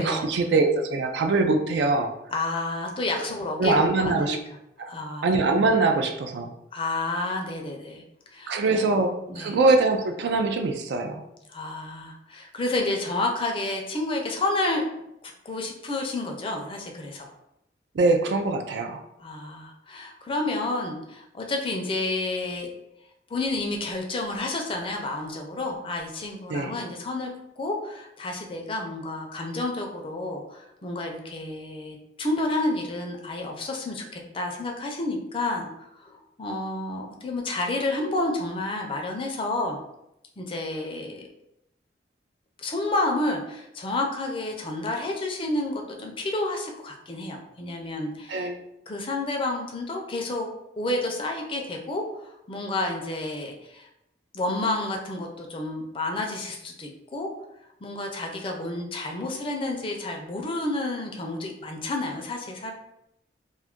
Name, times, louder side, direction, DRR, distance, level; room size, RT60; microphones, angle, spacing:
voice 1, 0.0-2.1 3.1-3.2 3.6-4.4 4.8-4.9 5.2-6.5 8.5-11.2 17.9-19.0 26.5-26.7 48.3-48.6, right 3 dB, 70° right, 5 dB, 0.4 m, -23 dB
voice 2, 2.3-4.4 4.9-5.3 6.7-8.0 8.3-8.9 9.3-9.5 11.5-14.8 15.2-17.3 19.2-22.7 23.3-27.3 27.6-39.8 40.4-41.3 42.6-48.5 48.9-50.5 50.8-53.9 54.3-57.3 57.8-62.7, left 2 dB, 30° left, 2 dB, 0.4 m, -30 dB
2.5 x 2.4 x 3.5 m, 0.84 s
head